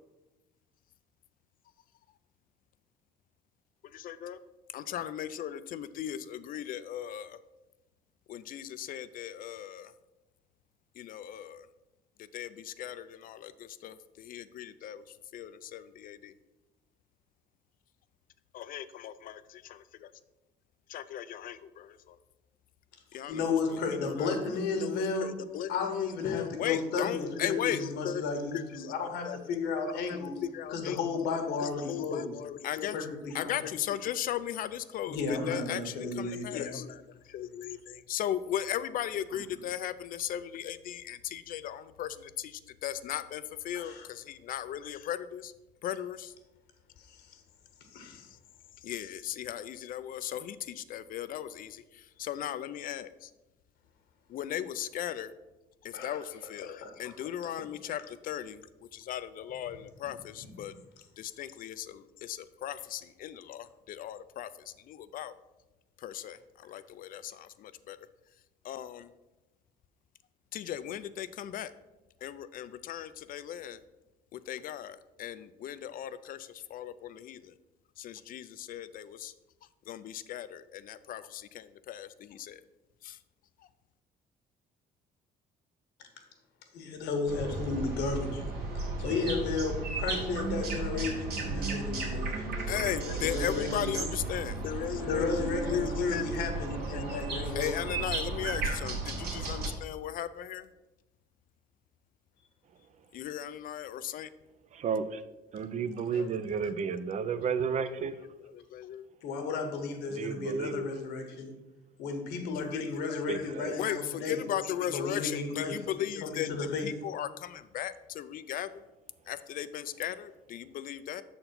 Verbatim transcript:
What'd you say, Doug? I'm trying to make sure that Timotheus agree that uh, when Jesus said that, uh, you know, uh, that they'd be scattered and all that good stuff, that he agreed that that was fulfilled in seventy A D. Oh, he ain't come off mic because he's trying to figure out, trying to figure out your angle, bro. That's all. Yeah, you know what's crazy? The blessing is, Bill, I don't even have to wait, go don't, hey, wait. As much as I used to. I don't have to figure out angles because the whole Bible already closed. I got you. I got you. So just show me how this closed. Yeah, did that actually come to pass? Yeah, I'm not gonna show you anything. So would everybody agree that that happened in seventy A D and T J the only person to teach that that's not been fulfilled because he's not really a preterist? Preterist? Yeah, see how easy that was? So he teach that, Bill. That was easy. So now let me ask, when they were scattered, if that was fulfilled, in Deuteronomy chapter thirty, which is out of the law and the prophets, but distinctly it's a it's a prophecy in the law that all the prophets knew about, per se. I like the way that sounds much better. Um, T J, when did they come back and, re- and return to their land with their God? And when did all the curses fall up on the heathen? Since Jesus said they was going to be scattered, and that prophecy came to pass that he said. Yeah, that was absolutely garbage. So yeah, Bill, Christ said that generation. Hey, did everybody understand? The resurrection literally happened in that generation. Hey, Ananias, let me ask you something. Did you just understand what happened here? You hear Ananias or Saint? So, so do you believe there's going to be another resurrection? Why would I believe there's going to be another resurrection when people are getting resurrected right now? Wait, forget about the resurrection. Do you believe that the people are coming back to regather after they've been scattered? Do you believe that?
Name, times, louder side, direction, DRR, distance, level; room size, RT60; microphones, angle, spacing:
voice 1, 3.9-4.4 4.7-7.4 8.3-9.9 11.0-11.7 12.3-15.0 15.3-16.3 18.5-19.8 20.9-22.2 23.1-24.4 24.7-28.9 29.2-29.4 29.8-31.0 31.6-33.1 33.3-45.5 45.8-46.3 47.9-48.3 48.8-53.3 54.3-55.3 55.8-60.7 61.2-65.3 66.0-68.0 68.6-69.1 70.5-71.7 72.2-73.8 74.3-77.5 78.0-79.3 79.9-82.6 83.0-83.2 92.1-92.3 92.7-96.2 96.9-100.7 103.1-104.3 106.1-106.3 107.1-109.1 112.5-116.5 116.8-118.7 119.3-121.2, left 10 dB, 55° left, 14 dB, 0.4 m, -37 dB
voice 2, 23.3-25.3 25.7-30.4 30.7-32.3 32.9-33.5 35.1-36.7 43.7-44.1 47.9-48.2 55.9-56.2 56.8-56.9 86.7-88.4 89.0-92.9 93.2-93.7 93.9-94.0 95.0-97.7 106.1-106.2 109.2-111.5 112.0-114.4 114.9-115.8 116.2-116.9, left 4 dB, 80° left, 4 dB, 1.4 m, -33 dB
sound 1, 87.3-99.7, right 3 dB, 70° right, 1.9 m, -34 dB
voice 3, 104.7-105.2 105.5-108.1 110.1-110.8 113.3-113.7, right 6 dB, 45° right, 13 dB, 0.5 m, -32 dB
6.7 x 4.3 x 5.8 m, 1.0 s
cardioid pair, 110°, 17 cm